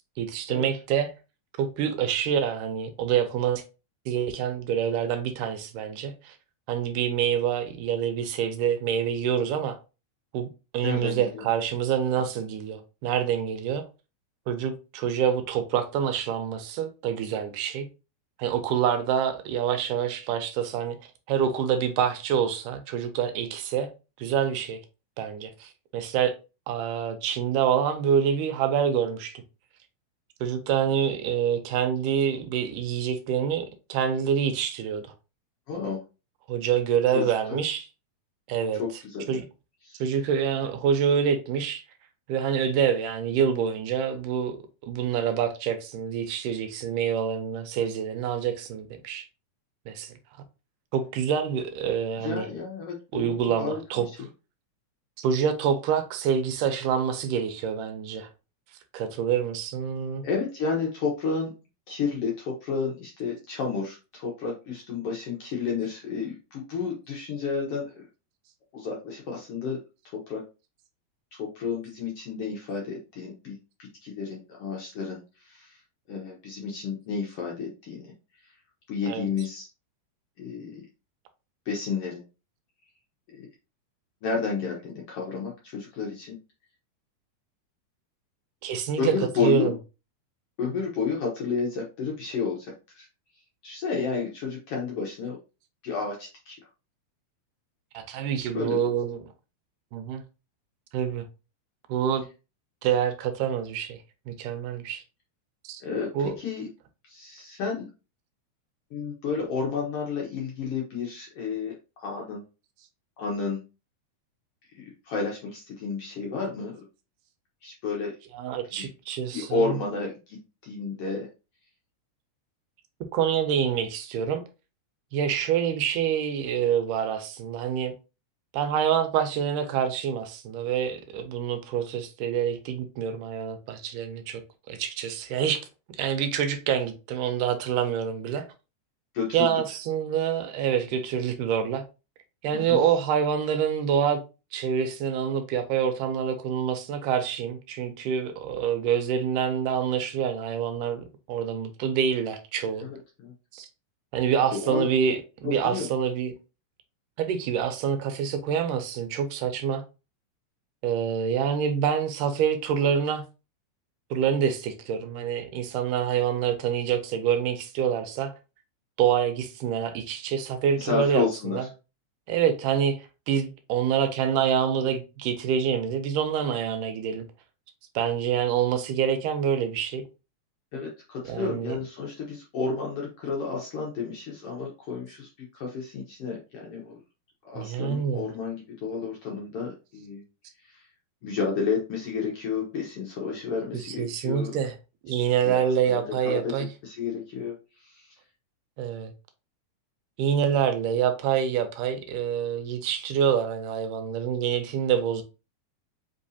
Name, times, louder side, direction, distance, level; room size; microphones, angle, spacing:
voice 1, 0.2-1.1 1.6-3.6 4.1-6.4 6.7-9.8 10.3-13.8 14.5-17.9 18.4-21.0 21.3-23.9 24.2-24.8 25.2-26.3 26.7-29.4 30.4-35.0 36.5-37.9 38.5-38.8 39.3-39.4 40.0-41.8 42.3-44.6 44.8-49.3 49.9-50.1 50.9-52.5 53.1-54.1 55.2-58.3 58.9-60.2 79.1-79.3 88.6-89.2 89.4-89.7 97.9-99.2 99.9-100.2 100.9-101.2 101.9-102.2 102.8-104.0 104.3-105.0 105.6-105.8 106.2-106.4 118.3-119.8 123.1-124.4 125.1-127.9 128.5-134.4 134.7-135.6 136.0-138.5 139.3-141.8 142.4-144.2 144.5-152.9 153.5-153.7 154.1-155.2 155.4-156.3 157.2-159.8 160.8-163.2 164.1-168.3 169.0-171.6 172.3-177.2 178.0-180.0 181.3-181.8 187.5-188.3 193.8-194.8 195.0-196.7 198.8-199.1 200.2-205.2, right 8 dB, 90° right, 2.2 m, -26 dB
voice 2, 10.8-11.4 35.7-36.0 37.1-37.6 38.7-39.4 39.8-40.0 52.2-53.8 60.2-61.5 61.9-68.1 68.7-69.8 70.3-70.4 71.3-75.8 76.1-78.1 78.9-79.7 80.4-80.8 81.7-82.2 83.4-83.5 84.2-86.3 89.0-89.8 90.6-93.1 93.6-95.4 95.8-96.6 98.5-98.8 105.8-106.7 107.1-107.9 108.9-111.7 112.0-112.4 113.2-113.6 114.7-116.8 117.6-118.1 118.7-118.9 119.3-120.4 120.6-121.3 139.1-139.5 142.5-142.8 152.8-153.3 154.5-154.9 155.4-155.9 170.8-171.6 180.7-187.0 187.4-190.2 190.6-190.9 191.2-194.6 195.4-196.5 196.8-198.1, left 5 dB, 65° left, 1.5 m, -31 dB
5.2 x 3.2 x 2.7 m
omnidirectional pair, 3.7 m